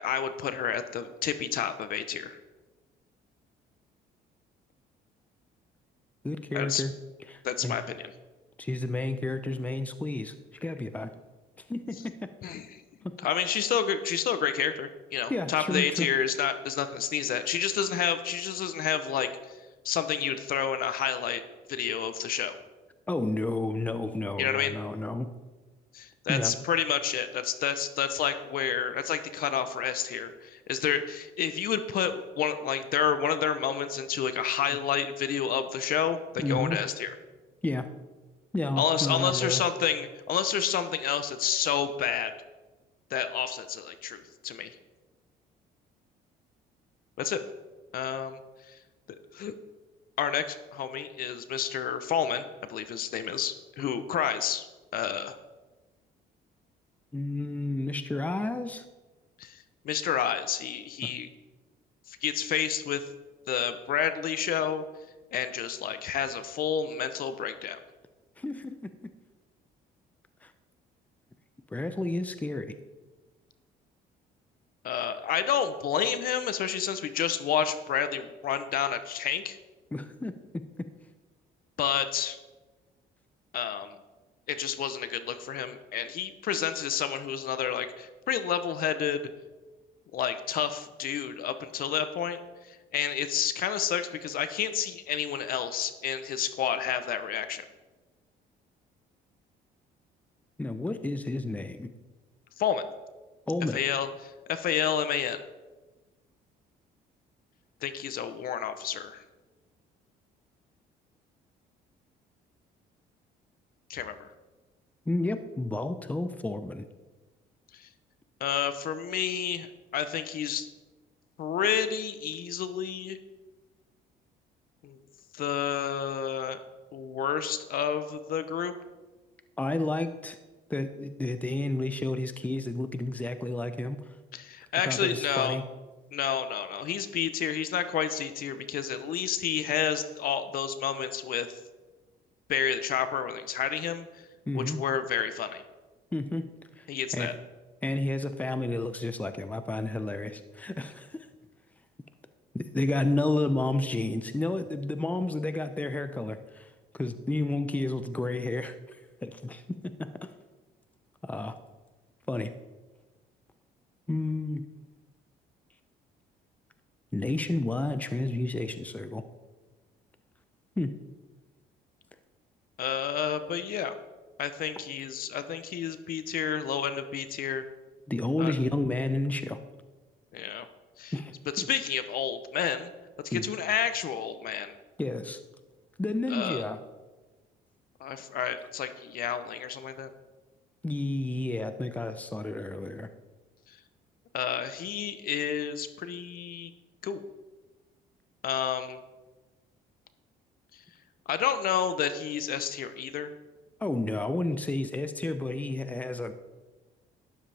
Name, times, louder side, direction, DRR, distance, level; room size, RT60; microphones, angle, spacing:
voice 1, 0.0-2.4 6.5-6.8 7.4-8.0 12.4-12.8 13.2-19.3 19.8-21.4 21.7-22.6 24.4-24.7 25.9-37.1 38.8-42.3 43.1-44.7 47.2-47.4 47.9-48.4 49.3-49.5 50.2-52.4 52.7-54.7 54.9-55.4 59.4-59.6 59.8-61.3 62.1-63.0 63.5-64.8 65.3-67.8 74.8-79.6 81.8-82.4 83.5-83.9 84.5-89.2 90.1-92.4 92.7-97.7 102.6-102.8 103.7-105.4 107.8-109.2 113.9-114.2 118.4-119.7 119.9-120.7 121.4-123.2 124.8-125.0 125.4-126.6 126.9-128.7 134.3-135.6 136.1-141.5 142.5-144.1 144.5-145.6 146.9-147.3 172.8-173.9 174.4-177.6 178.4-178.5 180.3-180.7 181.0-181.1 181.5-182.9 183.2-184.7 186.3-186.6 188.0-190.1 194.3-196.7 197.0-197.2 198.4-199.0 201.3-203.3, left 9 dB, 60° left, 12 dB, 0.8 m, -30 dB
voice 2, 6.2-6.9 7.3-7.8 8.6-10.3 10.6-11.1 11.7-12.6 13.0-13.1 15.3-16.1 23.1-25.3 26.3-26.5 36.4-36.8 37.6-37.9 38.5-39.6 57.1-58.8 61.0-61.1 68.4-69.1 70.4-70.5 71.7-72.7 79.9-80.6 100.6-101.9 103.5-103.8 115.1-116.9 129.6-130.4 130.7-134.1 134.9-135.6 144.5-144.8 146.1-146.4 146.8-146.9 147.1-147.3 147.8-151.3 152.5-160.3 161.2-161.5 162.3-162.5 164.1-164.6 167.1-169.2 170.8-171.0 178.1-179.6 181.1-181.7 183.3-183.5 185.0-185.4 186.0-186.8 190.8-193.1 203.8-206.3, left 2 dB, 10° left, 10 dB, 0.6 m, -31 dB
12.5 x 10.0 x 3.4 m, 1.2 s
cardioid pair, 110°, 17 cm